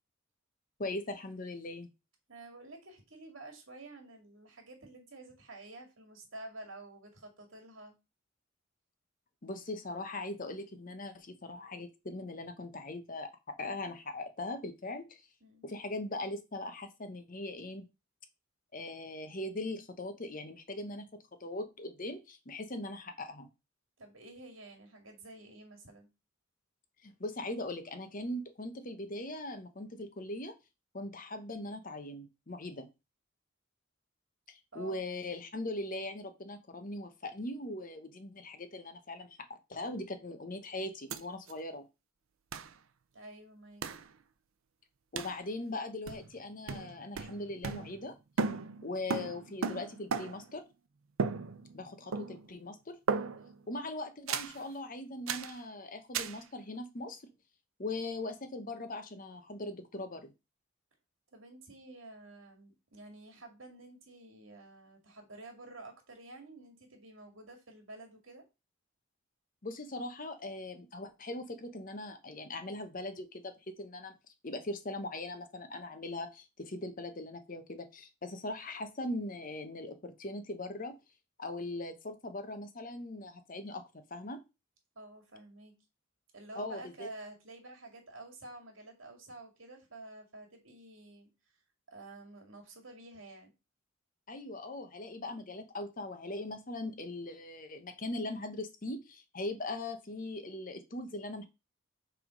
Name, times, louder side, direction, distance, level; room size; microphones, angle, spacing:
voice 1, 0.8-1.9 9.4-15.2 15.6-17.8 18.7-21.1 21.4-23.5 27.0-30.5 30.9-32.9 34.5-41.9 45.1-48.1 48.8-50.6 51.7-53.0 53.7-57.2 57.8-60.3 69.6-74.1 74.4-80.9 81.4-83.8 84.1-84.4 86.6-87.1 94.3-101.4, left 2 dB, 40° left, 1.0 m, -40 dB
voice 2, 2.3-7.9 15.4-15.6 24.0-26.1 34.7-35.1 43.1-43.8 53.7-53.9 61.3-68.4 85.0-85.8 86.3-91.3 91.9-93.5, right 2 dB, 70° right, 2.3 m, -50 dB
sound 1, 41.1-41.2 41.5-41.6 42.5-42.7 43.8-44.1 45.2-45.4 46.1-46.4 46.7-48.1 48.4-50.5 51.2-51.8 52.1-52.6 53.1-53.6 54.3-54.6 55.3-55.6 56.1-56.4, right 5 dB, 90° right, 0.6 m, -36 dB
6.0 x 3.7 x 5.1 m
head